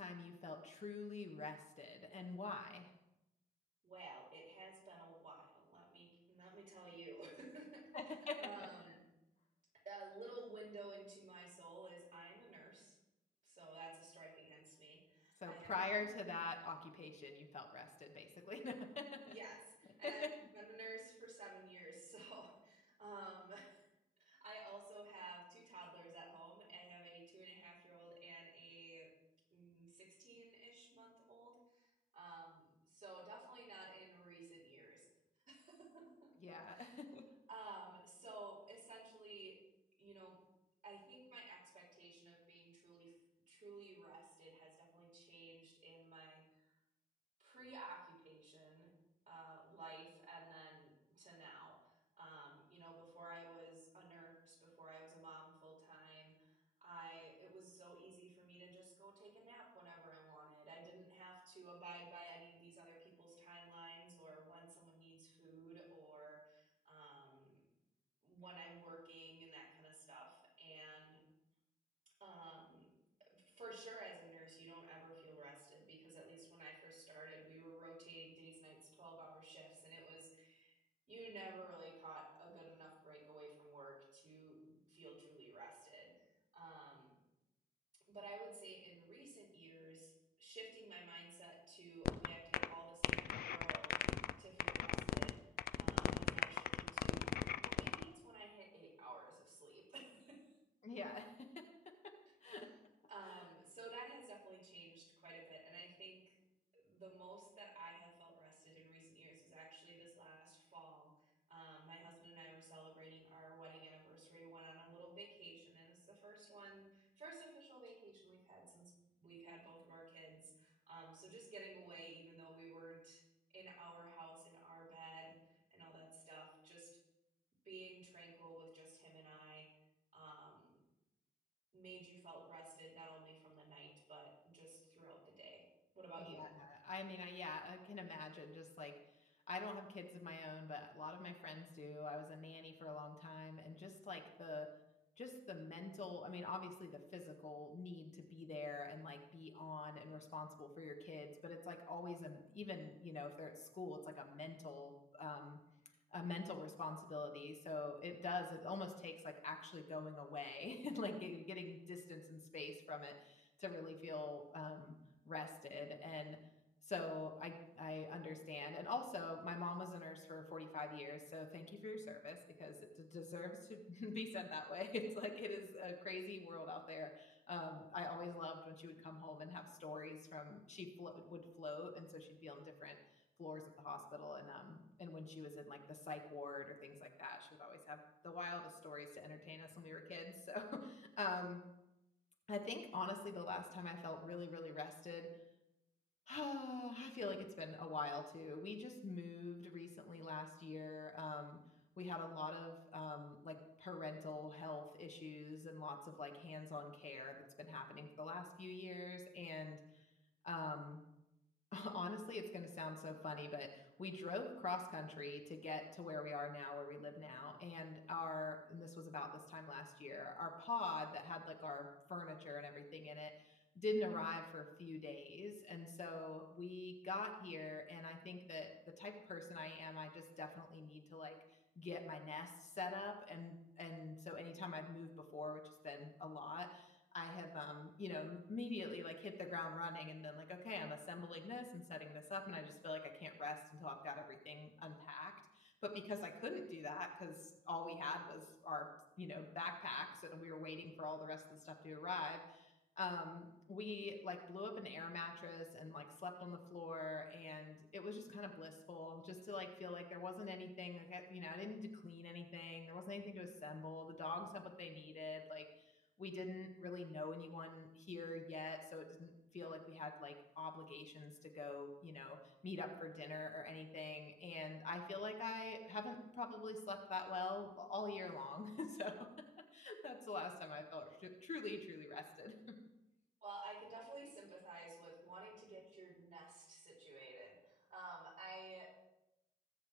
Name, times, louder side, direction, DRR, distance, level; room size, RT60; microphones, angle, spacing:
voice 1, 0.0-2.9 7.9-8.5 15.4-19.3 20.0-20.3 36.4-37.3 100.8-102.1 102.4-102.7 103.3-103.4 136.3-139.0 139.5-144.7 145.2-155.6 156.1-165.0 165.2-166.4 166.9-183.0 183.4-191.6 192.5-195.3 196.3-201.6 202.0-210.0 210.4-211.0 211.7-248.9 249.2-265.9 266.2-279.4 279.7-282.7, left 3 dB, 50° left, 3 dB, 1.6 m, -46 dB
voice 2, 3.8-9.0 9.9-13.0 13.4-15.7 16.0-16.2 19.2-23.9 24.2-29.1 29.5-35.1 35.5-36.3 36.7-37.0 37.5-39.5 40.0-40.4 40.8-43.1 43.5-46.8 47.4-48.9 49.3-67.6 68.2-71.2 72.2-72.9 73.2-80.7 81.1-87.1 88.1-90.1 90.4-94.0 94.4-95.4 95.8-97.3 97.6-100.5 102.2-102.8 103.1-106.4 106.7-118.9 119.2-123.2 123.5-127.0 127.6-129.7 130.1-130.8 131.7-135.6 135.9-136.4 283.4-288.9, right 2 dB, 60° right, -3 dB, 5.2 m, -56 dB
sound 1, 92.0-92.3 92.5-92.7 93.0-94.3 94.6-95.3 95.6-98.0, left 10 dB, 85° left, 0.4 m, -37 dB
21.0 x 7.0 x 3.6 m, 0.89 s
cardioid pair, 75°, 15 cm